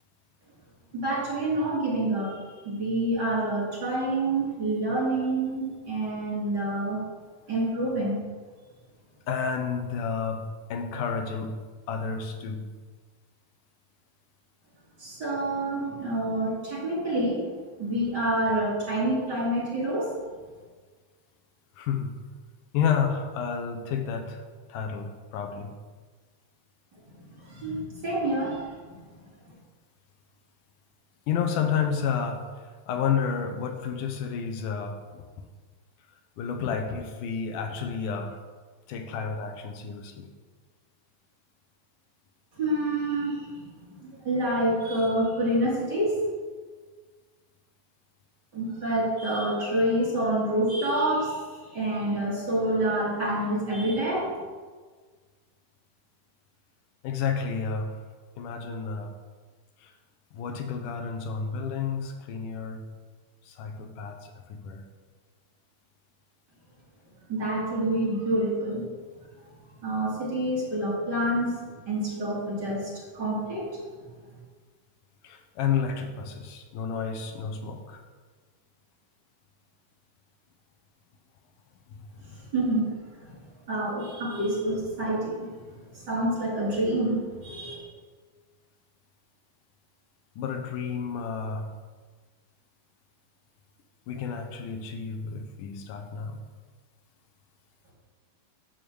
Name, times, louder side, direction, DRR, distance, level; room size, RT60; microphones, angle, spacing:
voice 1, 0.9-7.0 7.5-8.2 15.0-20.1 27.2-29.0 29.4-29.5 42.5-46.2 48.5-54.4 67.3-68.8 69.8-73.8 82.5-82.9 83.1-83.4 83.7-85.5 85.9-87.8, right 1 dB, 35° right, -5 dB, 2.2 m, -27 dB
voice 2, 9.3-12.7 21.8-22.2 22.7-24.4 24.7-25.8 31.3-32.4 32.9-35.2 36.4-38.4 38.9-40.3 57.0-58.0 58.4-59.1 59.8-59.9 60.3-62.9 63.5-64.8 75.2-78.0 81.9-82.4 90.4-91.8 94.1-96.4, left 6 dB, 85° left, 5 dB, 2.5 m, -31 dB
11.5 x 3.9 x 7.0 m, 1.4 s
omnidirectional pair, 3.6 m